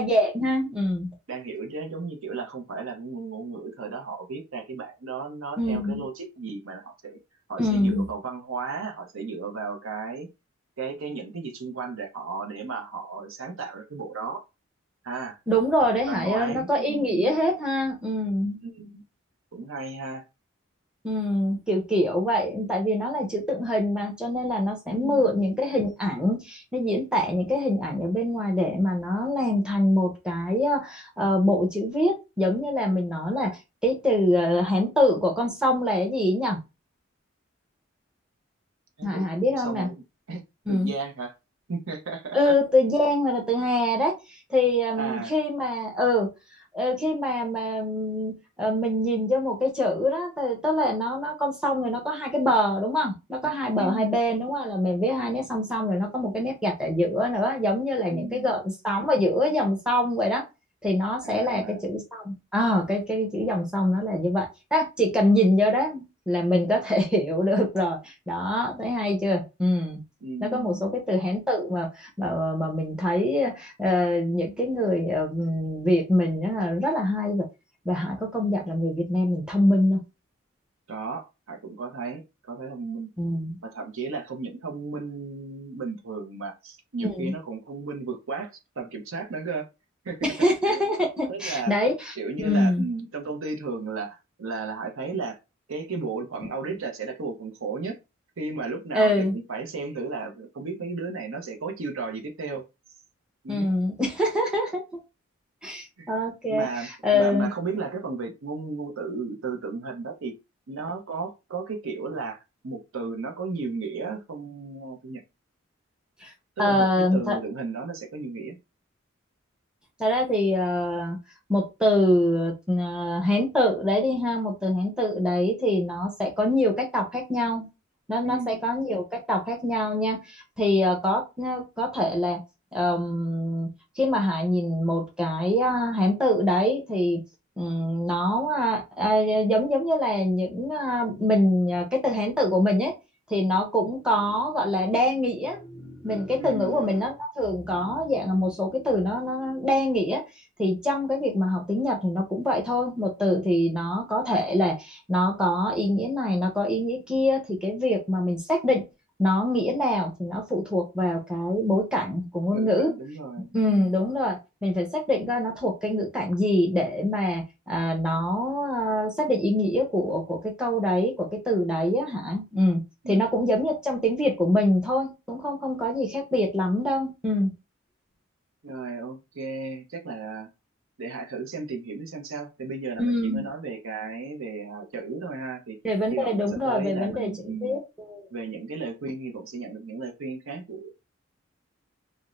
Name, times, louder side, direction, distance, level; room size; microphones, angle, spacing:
voice 1, 0.0-1.1 5.6-6.0 7.6-8.1 15.5-18.6 21.0-36.6 39.0-39.9 40.7-40.9 42.3-46.3 46.7-60.4 60.8-70.0 70.4-77.5 77.8-80.0 83.2-83.6 87.0-87.3 90.2-92.8 98.9-99.4 103.5-104.8 105.6-107.5 116.2-116.3 116.6-117.4 120.0-121.2 121.5-127.7 128.1-132.4 132.7-133.7 134.0-137.2 137.6-142.9 143.3-150.2 150.6-158.8 159.2-162.9 163.5-172.8 173.1-177.5 183.0-183.5 185.8-188.3, left 1 dB, 5° right, 0.6 m, -25 dB
voice 2, 1.3-7.2 7.5-10.3 10.8-14.4 15.0-15.4 16.0-17.4 18.6-19.0 19.5-20.3 24.9-25.3 39.0-39.3 39.6-39.9 40.3-40.4 40.7-41.3 41.7-42.5 44.9-45.3 53.4-53.5 53.8-54.1 58.1-58.5 61.2-61.9 70.2-70.9 80.9-83.1 83.6-89.7 90.0-90.9 91.3-91.7 92.2-95.4 95.7-98.0 98.4-102.6 103.4-103.8 106.0-106.1 106.5-110.4 110.7-115.2 116.6-118.6 128.2-128.6 146.4-146.8 162.5-164.0 173.0-173.4 178.6-180.5 181.0-185.8 186.1-187.8 188.3-190.9, right 4 dB, 80° right, 0.6 m, -34 dB
2.5 x 2.0 x 3.0 m
head